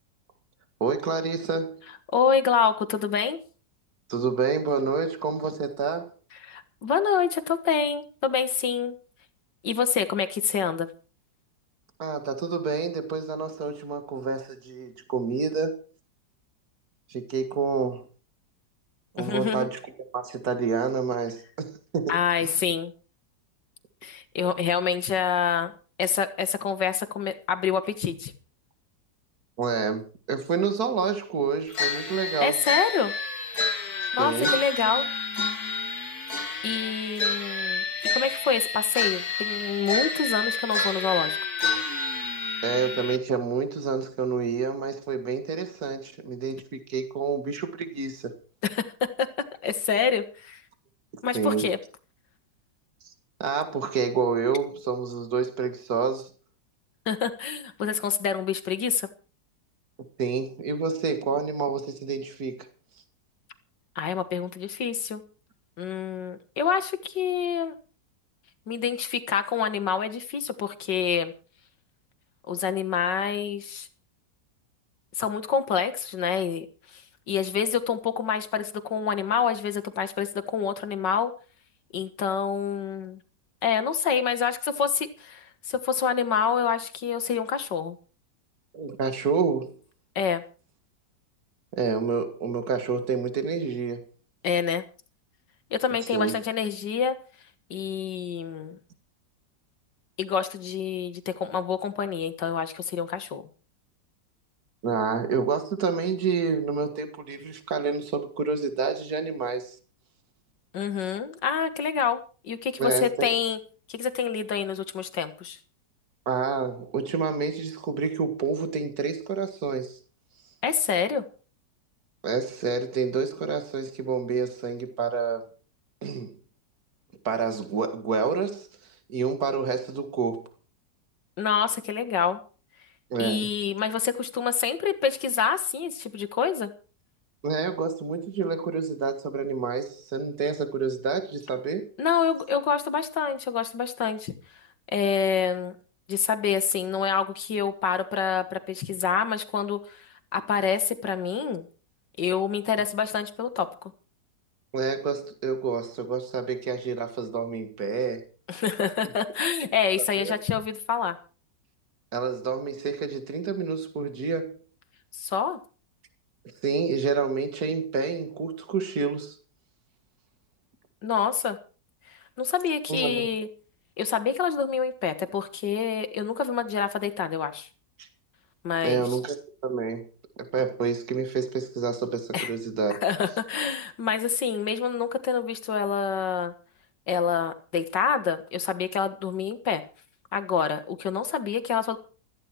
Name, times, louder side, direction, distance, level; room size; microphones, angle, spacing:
voice 1, 0.8-1.8 4.1-6.1 12.0-15.8 17.1-18.1 19.1-19.8 20.1-22.1 22.4-22.5 29.6-32.6 34.2-34.6 42.6-48.3 51.3-51.7 53.4-56.3 60.2-62.7 88.7-89.8 91.7-94.1 96.1-96.3 104.8-109.8 112.8-113.3 116.3-120.0 122.2-125.4 126.0-126.4 127.2-128.7 129.1-130.5 133.1-133.5 137.4-141.8 154.7-158.2 160.0-160.3 162.1-164.6 166.6-169.4 172.9-173.3 178.0-178.1 178.8-179.4 179.6-180.1 180.5-183.0, right 5 dB, 55° right, 2.4 m, -28 dB
voice 2, 2.1-3.4 6.4-8.9 9.6-10.9 19.2-19.7 22.1-22.9 24.0-25.7 26.0-28.3 32.4-33.1 34.1-35.1 36.6-37.8 38.1-41.4 48.6-49.3 49.6-50.6 51.2-51.8 57.1-59.1 64.0-65.2 65.8-67.8 68.7-71.3 72.5-73.9 75.2-76.7 76.9-77.0 77.3-81.3 81.9-83.2 83.6-88.0 90.2-90.4 94.4-94.8 95.7-97.2 97.7-98.8 100.2-103.4 110.7-113.6 113.9-115.6 120.6-121.2 131.4-132.4 133.2-136.7 142.0-144.3 144.9-145.8 146.1-151.7 152.2-153.7 158.5-161.2 165.1-165.6 171.0-171.6 172.4-173.5 174.0-177.7 178.6-179.0 182.3-182.5 182.9-186.5 187.1-189.8 190.3-192.0, left 7 dB, 80° left, 2.2 m, -27 dB
sound 1, 31.7-43.2, left 4 dB, 55° left, 2.5 m, -29 dB
16.5 x 14.5 x 4.6 m
omnidirectional pair, 1.9 m